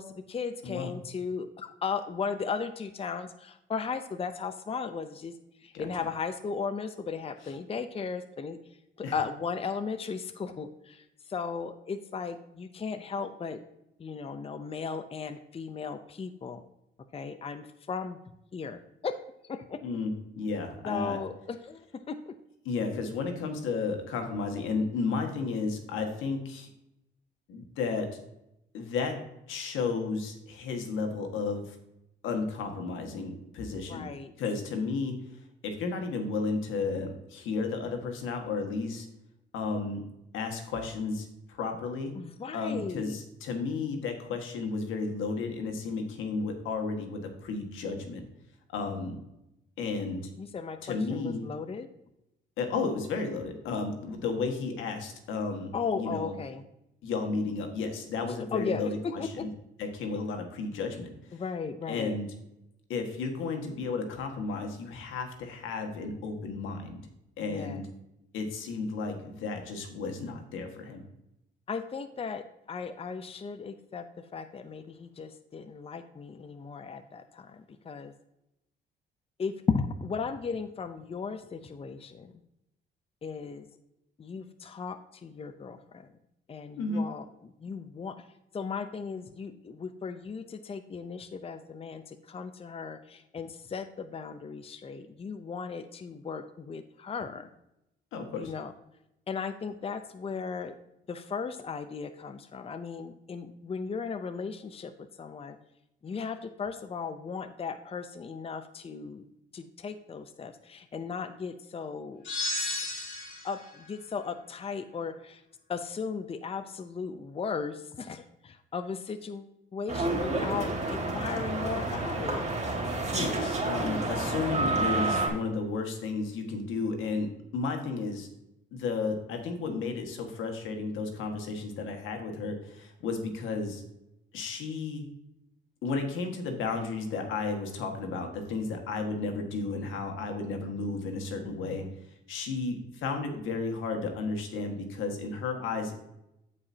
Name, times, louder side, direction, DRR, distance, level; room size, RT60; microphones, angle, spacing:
voice 1, 0.0-5.3 5.6-8.6 9.1-13.6 14.0-16.6 17.1-18.2 18.5-19.1 19.5-19.8 20.9-22.3 33.9-34.3 42.1-43.2 50.4-51.9 55.7-56.6 58.5-58.8 59.2-59.4 61.3-62.2 67.4-67.8 71.7-74.0 74.3-78.1 79.4-82.3 83.2-83.7 84.2-86.1 86.5-88.3 88.5-97.5 98.3-98.7 99.3-100.7 101.1-105.6 106.0-109.2 109.5-112.3 113.4-115.4 115.7-122.5 123.4-123.5 141.4-141.9, left 5 dB, 30° left, 10 dB, 0.6 m, -36 dB
voice 2, 0.6-0.9 5.7-5.9 9.0-9.1 19.8-21.2 22.7-26.7 27.5-28.1 28.7-29.2 29.5-31.8 32.2-34.1 34.4-35.1 35.6-39.1 39.5-40.0 40.3-42.1 42.5-48.2 48.7-49.2 49.8-50.3 50.8-51.4 52.6-56.4 57.0-59.5 59.8-61.4 61.9-62.3 62.9-67.0 67.4-67.9 68.3-71.0 86.8-87.0 98.1-98.5 123.1-128.3 128.7-133.8 134.3-135.0 135.8-141.8 142.3-145.9, left 4 dB, 90° left, 3 dB, 1.7 m, -33 dB
sound 1, 112.2-113.6, left 1 dB, 70° left, 3.1 m, -33 dB
sound 2, 119.9-125.3, right 2 dB, 35° right, 2.6 m, -29 dB
14.5 x 5.0 x 2.8 m, 0.85 s
cardioid pair, 90°, 20 cm